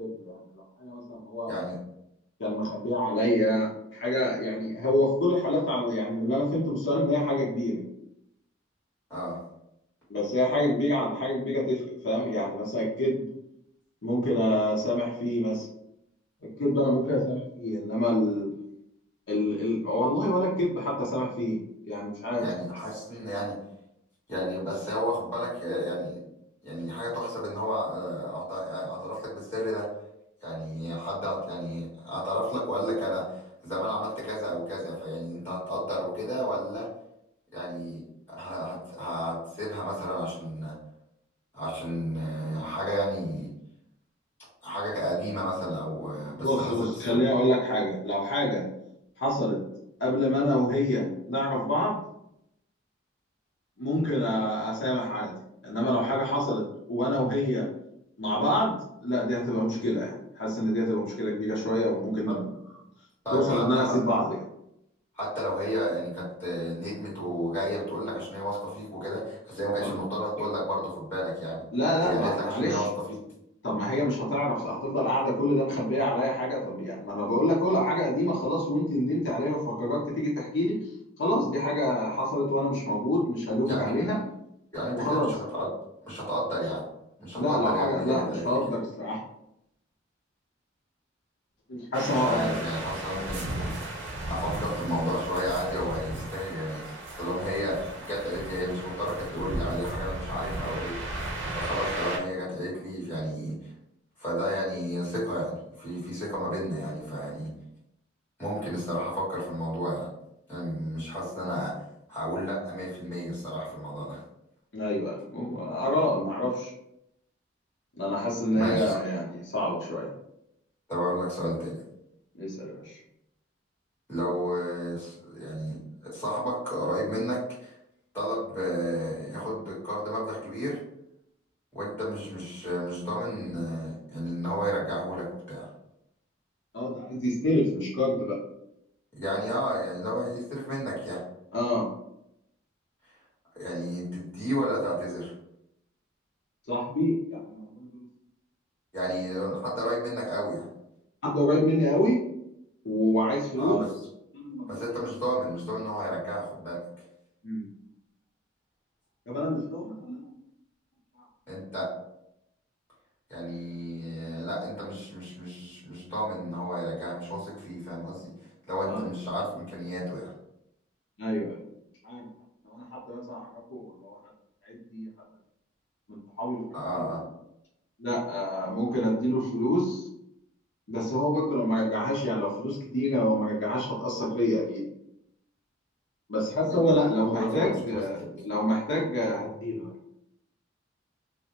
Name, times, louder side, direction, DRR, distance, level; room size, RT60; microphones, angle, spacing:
voice 1, 0.0-1.5 2.4-7.8 10.1-13.3 14.0-15.7 16.4-18.5 19.3-21.6 21.9-22.5 46.4-48.7 49.2-49.6 50.0-52.0 53.8-55.3 55.6-57.7 58.2-62.5 63.3-64.4 69.8-70.0 71.7-72.8 73.6-80.8 81.2-84.2 84.9-85.3 87.4-89.2 91.7-92.6 114.7-116.7 118.0-120.1 122.3-123.0 136.7-138.4 141.5-141.9 146.7-148.0 151.2-152.2 152.8-153.8 154.3-154.7 157.4-157.7 159.3-160.2 168.9-169.1 171.2-171.6 172.0-172.3 172.6-174.2 174.6-175.1 176.1-176.8 178.0-180.1 180.9-184.8 186.3-188.2 188.4-189.9, left 1 dB, 70° left, -3 dB, 0.7 m, -27 dB
voice 2, 1.5-1.8 9.1-9.4 22.4-23.6 24.3-26.2 26.6-29.9 30.4-36.9 37.5-38.0 38.3-40.7 41.5-43.5 44.6-47.2 62.3-62.4 63.2-64.0 65.2-71.6 72.0-73.3 83.6-83.9 84.7-85.7 86.0-86.8 87.2-88.6 92.1-93.5 94.3-97.8 98.1-101.0 101.5-103.6 104.2-107.5 108.4-110.1 110.5-111.8 112.1-114.2 118.5-118.9 120.9-121.8 124.1-127.7 128.1-130.8 131.7-135.7 139.1-141.2 143.5-145.3 148.9-150.7 153.6-153.8 154.7-156.8 161.5-161.9 163.3-168.3 168.7-170.3 176.7-177.2 186.7-187.1 187.4-188.0 188.3-188.4, equal, 10° left, -8 dB, 1.2 m, -32 dB
sound 1, 91.9-102.2, right 1 dB, 70° right, 0.6 m, -35 dB
2.4 x 2.0 x 2.9 m, 0.78 s
head